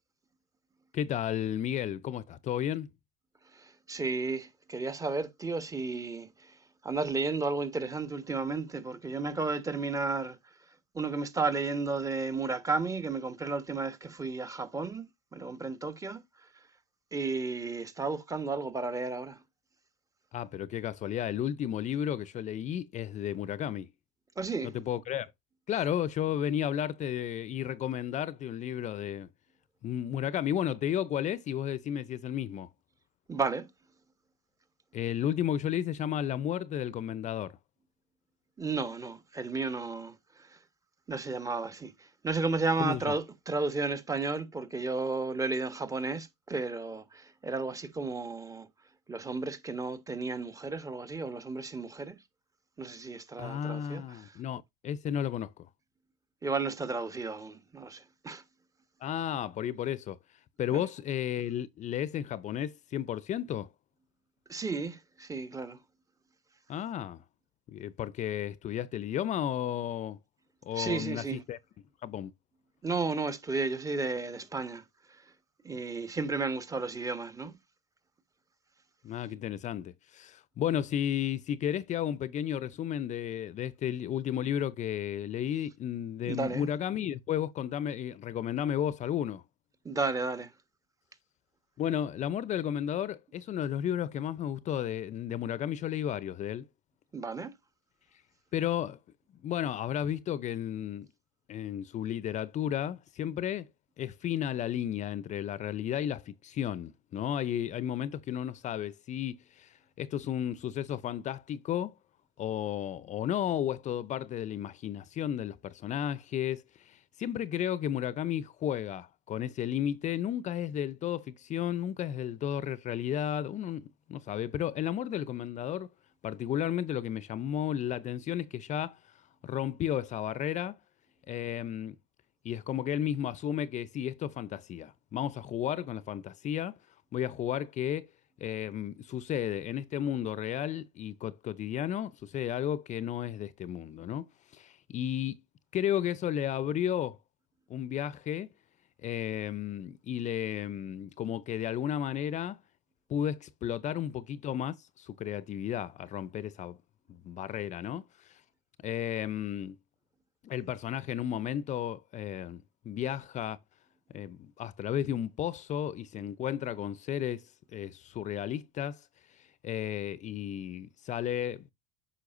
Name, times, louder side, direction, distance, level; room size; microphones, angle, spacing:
voice 1, 0.9-2.9 20.3-23.9 24.6-25.3 25.7-29.3 29.8-32.7 34.9-37.6 42.8-43.2 53.4-55.7 59.0-60.2 60.6-63.7 66.7-67.2 67.7-70.2 70.6-71.6 72.0-72.3 79.0-89.4 91.8-96.7 98.5-99.0 99.4-101.1 101.5-103.7 104.0-111.9 112.4-125.9 126.2-129.0 129.4-130.8 131.3-132.0 132.4-136.8 137.1-138.1 138.4-145.4 145.7-147.2 147.7-148.5 149.0-152.6 153.1-156.8 157.1-158.4 158.8-159.8 160.4-163.6 164.1-171.7, left 10 dB, 40° left, 0.6 m, -33 dB
voice 2, 3.5-6.5 6.8-10.4 10.9-15.1 15.3-16.2 17.1-19.4 24.4-24.7 33.3-33.7 38.6-40.1 41.1-48.7 49.1-52.2 52.8-54.3 56.4-58.4 60.7-60.8 64.5-65.8 70.7-71.4 72.8-74.8 75.6-77.6 86.2-86.7 89.8-90.5 97.1-97.5, right 3 dB, 20° right, 1.3 m, -33 dB
8.3 x 5.7 x 2.6 m
hypercardioid pair, 90°, 18 cm